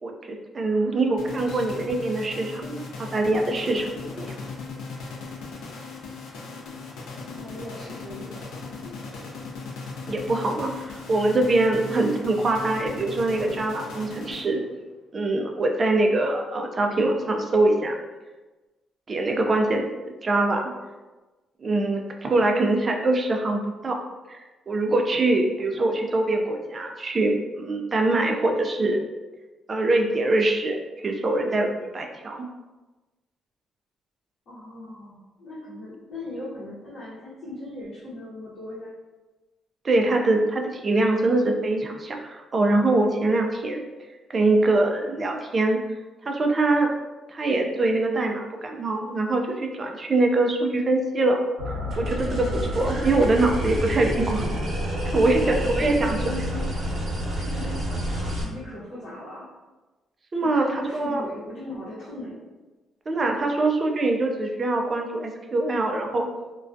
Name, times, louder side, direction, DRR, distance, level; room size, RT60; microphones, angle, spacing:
voice 1, 0.0-4.4 10.1-14.6 15.1-17.9 19.1-20.7 21.6-24.0 24.3-29.0 29.7-32.4 39.8-43.8 44.3-45.8 46.2-46.9 47.3-51.4 52.0-54.5 55.1-56.2 60.3-61.3 63.1-66.3, right 2 dB, 35° right, 2 dB, 0.4 m, -23 dB
voice 2, 0.7-1.7 7.3-9.0 34.5-38.9 55.3-56.7 57.3-59.5 60.4-62.4, left 1 dB, 55° left, -11 dB, 0.8 m, -39 dB
sound 1, 1.2-14.8, left 4 dB, 85° left, 0.5 m, -38 dB
sound 2, 51.6-58.4, equal, 60° right, 0.8 m, -28 dB
2.3 x 2.2 x 2.5 m, 1.2 s
cardioid pair, 90°, 0 cm